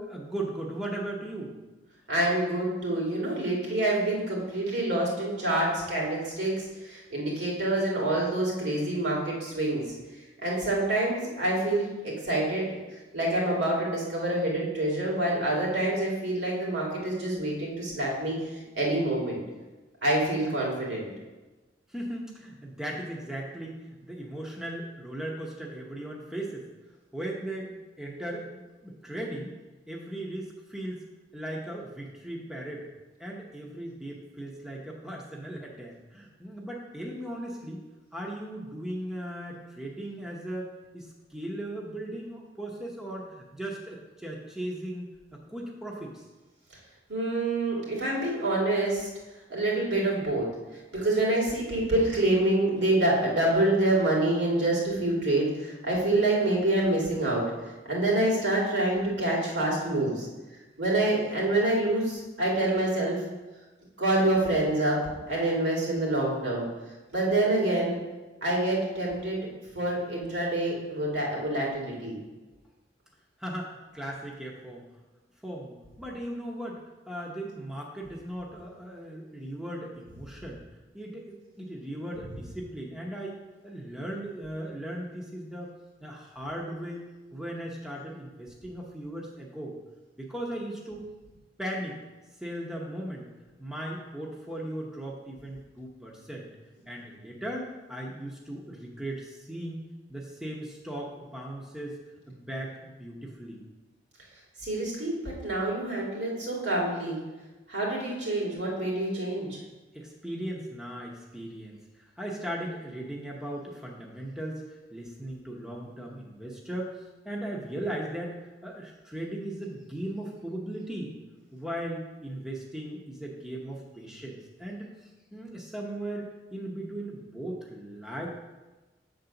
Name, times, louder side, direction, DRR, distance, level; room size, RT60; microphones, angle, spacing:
voice 1, 0.1-1.5 21.9-26.6 27.1-29.5 29.9-31.0 31.3-32.9 33.2-37.8 38.1-40.7 40.9-46.3 73.4-74.8 75.4-76.8 77.1-80.6 80.9-83.4 83.6-85.7 86.0-87.0 87.3-89.7 90.2-91.1 91.6-92.0 92.4-93.2 93.6-96.5 96.9-101.9 102.3-103.6 109.9-116.9 117.2-118.4 118.6-121.1 121.5-128.3, right 1 dB, 5° right, -3 dB, 0.8 m, -37 dB
voice 2, 2.1-9.9 10.4-12.7 13.1-18.4 18.7-19.4 20.0-21.1 47.1-49.1 49.5-50.5 50.9-57.4 57.9-60.3 60.8-63.2 64.0-65.0 65.3-66.7 67.1-68.0 68.4-69.5 69.7-72.2 104.6-107.2 107.7-109.6, right 1 dB, 75° right, -3 dB, 2.3 m, -26 dB
7.4 x 3.9 x 5.8 m, 1.2 s
head